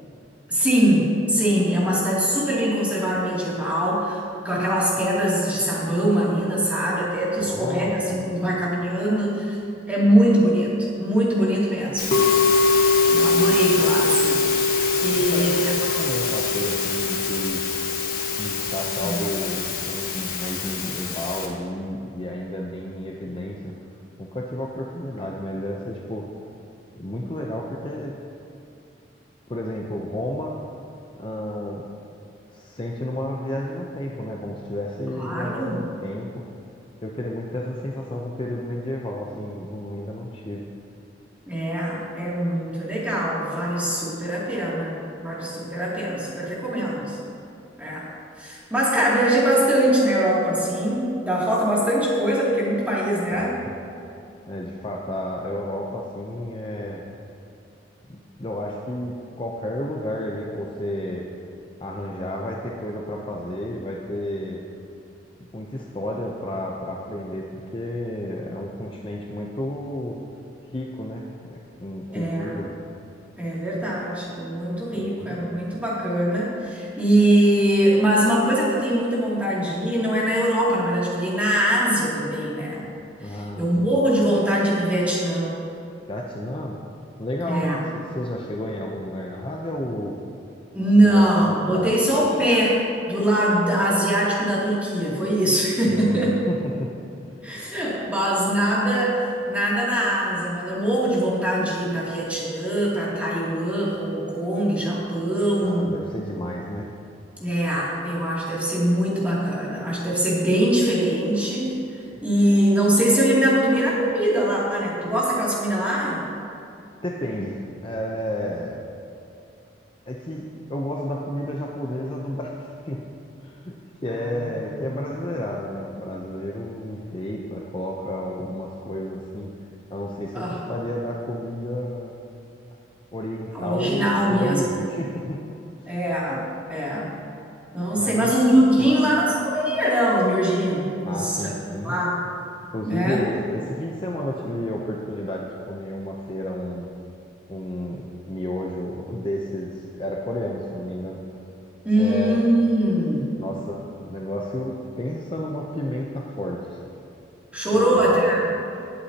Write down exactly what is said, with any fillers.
Sim, sim, é uma cidade super bem conservada, medieval, com aquelas quedas de sabão ainda, sabe? Até tu escorrega assim quando vai caminhando. É muito bonito, muito bonito mesmo. Eu adorei lá, assim. Também E penso também um fator assim de visitar algo assim, mais individual ali, e ainda bem em evidência. Nunca tive a oportunidade, mas deve ser tipo muito legal porque, por exemplo, Roma ah, sente numa viagem no tempo, né? Como se estivesse viajando no Claro. tempo. Eu queria muito ter essa sensação do período medieval, assim, não- ainda não tive. É, é muito legal, vale super a pena, vale super a pena, super recomendo, assim. É. Mas, cara, viajei bastante na Europa, assim, dá falta bastante coisa, porque é muito país, né? É, de fato, a Europa, assim, é. Eu acho que qualquer lugar ali que você arranjar vai ter coisa para fazer, vai ter muita história para aprender, porque é um continente muito rico, né? Com cultura. É verdade, muito rico, é muito bacana. E, mas uma coisa que eu tenho muita vontade de ir, não é na Europa, na verdade, eu queria ir na Ásia também, né? Eu Ah, sim. morro de vontade de ir pro Vietnã. Vietnã? Legal, hein? É. Você já chegou em algum lugar na Ásia ou, ou... Não, botei só o pé do lado da- asiático da Turquia, foi isso. Hum. Mas nada, nada na Ásia. Mas eu morro de vontade de ir para Vietnã, para Taiwan, Hong Kong, Ah, Japão. deve ser demais, né? É, eu acho que deve ser muito bacana. Acho que deve ser bem diferente. E não sei se eu ia me dar muito bem na comida lá, né? Tu gosta daquelas comidas lá? Depende. É... é que eu gosto da comida japonesa do Brasil, que é, que é brasileirada, né? O brasileiro enfeita, coloca algumas coisas assim. Eu não sei se eu gostaria da comida A oriental original mesmo. deles. É, é. Não sei, mas um Mas, mioguinho lá não comeria, não, um miojinho. ah, sim, Nossa, sim. lá, né? Inclusive, esse fim de semana eu tive a oportunidade de comer uma feira, um, um miojo desses, era coreano, se não me engano. Hum, Nossa, o negócio pensa numa pimenta forte. chorou até.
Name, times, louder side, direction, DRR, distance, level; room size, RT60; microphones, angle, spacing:
voice 1, 0.5-9.6 9.9-10.7 11.0-12.1 13.1-14.4 15.0-15.7 19.0-19.1 35.1-35.8 41.5-47.2 47.8-48.1 48.4-53.6 72.1-72.6 73.4-82.9 83.2-85.5 87.5-87.8 90.7-96.3 97.4-99.2 99.5-105.9 107.4-116.2 124.8-125.0 130.3-130.7 133.5-134.7 135.9-137.1 137.7-141.5 141.8-142.2 142.8-143.2 151.8-153.2 157.5-158.4, right 1 dB, 10° right, -7 dB, 2.7 m, -22 dB
voice 2, 7.4-8.2 15.1-17.6 18.4-23.7 24.2-26.3 26.9-28.1 29.5-30.6 31.2-31.8 32.5-36.4 37.0-40.7 53.3-53.7 54.5-57.0 58.1-61.2 61.8-64.6 65.4-70.2 70.7-72.7 73.8-74.0 74.9-75.4 83.2-83.9 86.1-86.8 87.2-90.2 91.0-92.0 95.9-96.9 105.6-106.9 117.0-118.8 120.1-123.0 123.4-123.8 124.0-129.5 129.9-132.1 133.1-135.4 135.8-136.0 137.9-138.4 138.8-139.0 141.0-141.9 142.7-146.9 147.5-151.2 152.0-152.5 153.4-156.8 157.6-158.0, left 1 dB, 30° left, -1 dB, 0.7 m, -31 dB
Musical instrument, 12.0-21.5, left 3 dB, 55° left, 1.3 m, -22 dB
19.5 x 8.2 x 2.9 m, 2.7 s
head